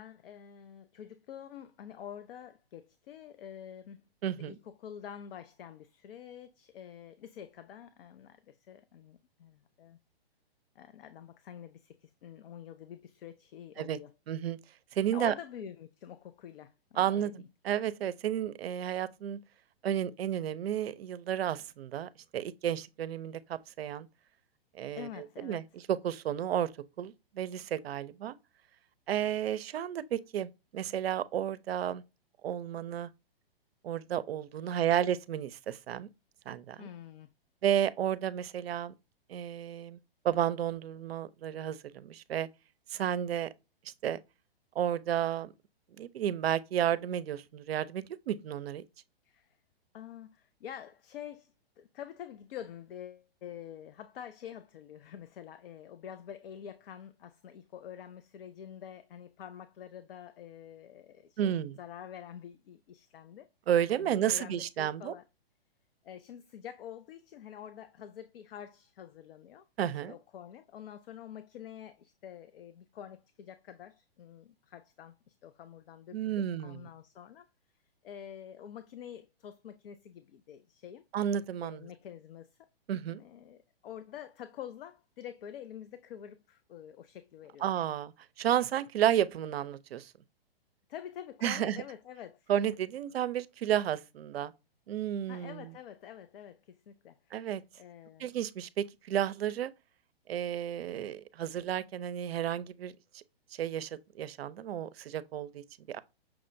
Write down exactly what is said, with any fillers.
Ben, eee, çocukluğum, hani, orada geçti. Emm, Hı işte, hı. ilkokuldan başlayan bir süreç, eee, liseye kadar, emm, neredeyse, hani, herhâlde, eee, nereden baksan yine bir sekiz ımm, on yıl gibi bir süreç, iii, Evet. oluyor. Hı hı. Senin Ya, de orada büyümüştüm o kokuyla, öyle Anladım. diyeyim. Evet, evet. Senin, eee, hayatının önen en önemli yılları aslında. İşte, ilk gençlik dönemini de kapsayan, eee, Evet, değil mi? evet. İlkokul sonu, ortaokul ve lise galiba. Eee, şu anda peki, mesela orada olmanı, orada olduğunu hayal etmeni istesem senden Hımm. ve orada mesela, eee, baban dondurmaları hazırlamış ve sen de, işte, orada, ne bileyim, belki yardım ediyorsundur. Yardım ediyor muydun onlara hiç? A! Ya, şey, t tabii, tabii gidiyordum. De eee, hatta şeyi hatırlıyorum mesela, eee, o biraz böyle el yakan, aslında ilk o öğrenme sürecinde, hani, parmaklara da, eee, şey, Hımm. zarar veren bir i işlemdi. Öyle Hani, mi? Nasıl bir öğrenmesi işlem bu? kolay. Eee, şimdi sıcak olduğu için, hani, orada hazır bir harç hazırlanıyor, Hı işte, hı. o kornet. Ondan sonra o makineye, işte, eee, bir kornet çıkacak kadar, ımm, harçtan, işte, o hamurdan dökülür. Hımm. Ondan sonra, eee, o makineyi tost makinesi gibiydi şeyin, Anladım, eee, anladım. mekanizması. Hı hı. Eee, orada takozla direkt böyle elimizde kıvırıp, ııı, o şekli veriyorduk. A! Şu an sen külah yapımını anlatıyorsun. Tabii, tabii, kornet, evet, evet. Kornet dediğin tam bir külah aslında. Ha, evet, Hımm. evet, evet, evet, kesinlikle. Evet, çok Eee ilginçmiş. Peki külahları, eee, hazırlarken, hani, herhangi bir ş şey yaşa yaşandı mı o sıcak olduğu için bir a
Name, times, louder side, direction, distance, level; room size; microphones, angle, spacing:
voice 1, 0.0-4.1 4.4-10.0 10.8-14.1 15.1-17.5 24.9-25.6 34.6-34.8 36.8-37.3 49.2-49.6 49.9-61.5 61.8-63.5 64.0-65.2 66.0-69.7 70.1-77.5 78.0-81.0 81.6-82.7 83.1-87.7 90.9-92.5 95.3-97.5 97.8-98.3, left 9 dB, 65° left, 0.4 m, -47 dB
voice 2, 4.2-4.6 13.8-14.0 14.3-14.6 14.9-15.3 17.0-19.4 19.8-24.1 24.7-25.1 25.4-26.7 27.0-28.4 29.1-32.0 32.4-33.1 33.8-36.1 36.5-36.9 37.6-38.9 39.3-40.0 40.2-42.5 42.9-43.5 44.0-44.2 44.8-45.5 46.0-48.8 61.4-61.7 63.7-65.1 69.8-70.2 76.1-76.8 81.1-81.9 82.9-83.2 87.6-90.1 91.4-91.8 92.5-94.5 94.9-95.7 97.3-97.6 98.2-99.7 100.3-103.2 103.5-106.0, right 10 dB, 75° right, 0.5 m, -32 dB
5.8 x 2.1 x 2.5 m
hypercardioid pair, 130°, 31 cm